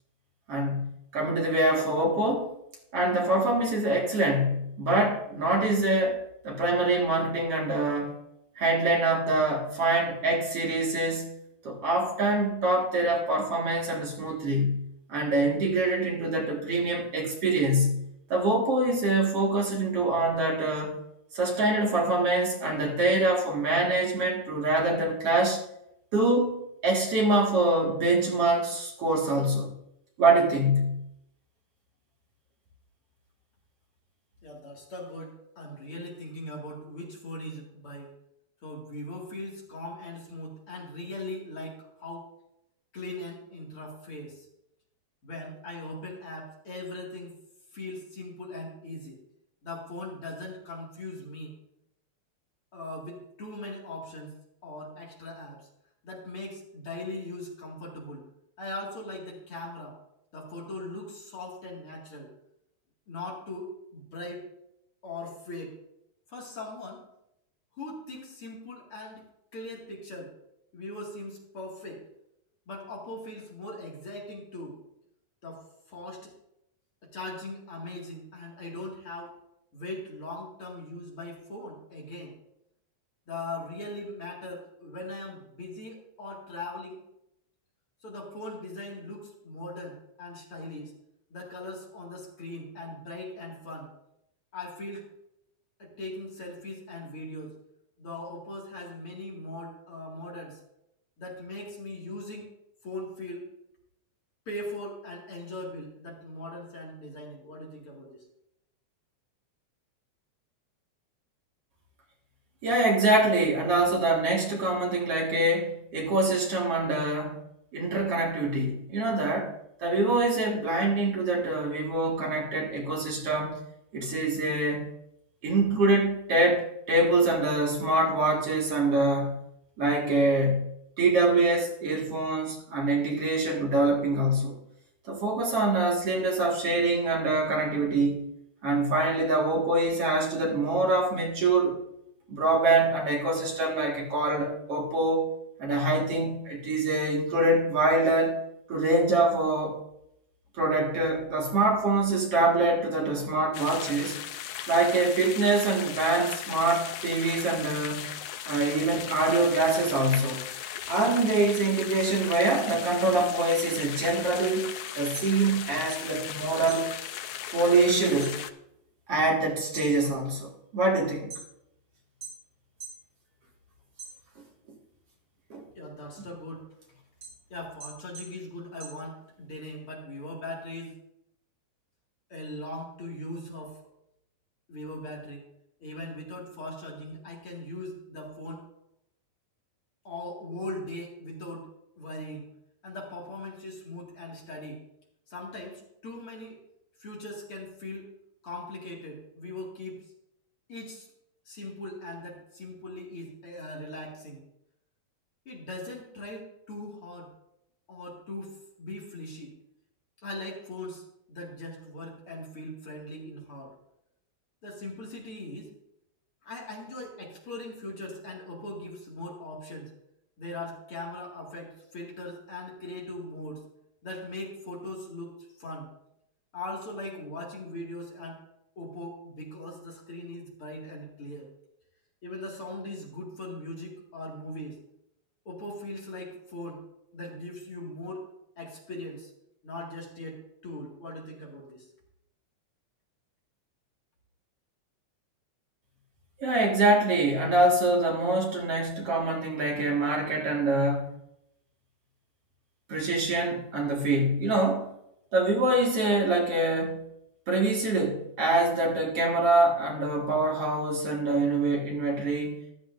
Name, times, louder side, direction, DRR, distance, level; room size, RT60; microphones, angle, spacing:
voice 1, 0.5-2.5 2.9-6.2 6.4-8.1 8.6-11.3 11.6-18.0 18.3-20.9 21.3-25.6 26.1-29.7 30.2-31.0 112.6-117.4 117.7-119.5 119.8-123.5 123.9-124.9 125.4-129.3 129.8-130.7 131.0-134.5 135.1-138.2 138.6-141.8 142.3-145.2 145.6-148.3 148.7-149.7 150.6-154.2 154.7-158.1 158.5-160.5 160.9-164.6 164.9-166.9 167.5-168.4 169.1-171.3 175.5-175.6 246.4-251.1 252.9-254.9 255.3-257.0 257.5-262.6, right 2 dB, 55° right, -1 dB, 2.8 m, -25 dB
voice 2, 34.4-38.1 38.6-42.3 42.9-44.5 45.2-47.3 47.7-49.2 49.6-51.5 52.7-54.3 54.6-55.7 56.0-58.3 58.6-60.0 60.3-62.3 63.1-64.4 65.0-65.7 66.3-67.0 67.8-69.2 69.5-70.3 70.7-72.0 72.7-74.8 75.4-76.3 77.0-79.3 79.7-82.3 83.3-87.0 88.0-90.9 91.3-93.9 94.5-95.1 95.8-97.5 98.0-100.6 101.2-102.5 102.8-103.4 104.5-108.2 175.8-176.6 177.5-180.9 182.3-183.8 184.7-185.5 185.8-188.6 190.0-191.7 192.0-192.5 192.8-194.8 195.3-196.6 197.0-198.1 198.4-200.1 200.7-201.1 201.5-204.4 205.5-207.3 207.9-209.5 210.2-211.0 211.3-213.8 214.6-215.7 216.4-219.9 220.4-223.6 224.0-225.3 225.6-225.9 226.5-228.4 228.8-231.5 232.2-234.8 235.5-236.8 237.1-238.3 238.6-239.3 239.6-241.9, left 1 dB, 50° left, -2 dB, 2.9 m, -40 dB
sound 1, 153.5-168.5, left 11 dB, 90° left, 1.3 m, -37 dB
sound 2, 165.1-166.3 166.6-168.4 168.8-169.2 169.6-171.8 172.2-173.1 173.4-174.6 175.1-179.6, right 5 dB, 30° right, 3.7 m, -45 dB
14.5 x 13.0 x 2.6 m, 0.80 s
omnidirectional pair, 3.4 m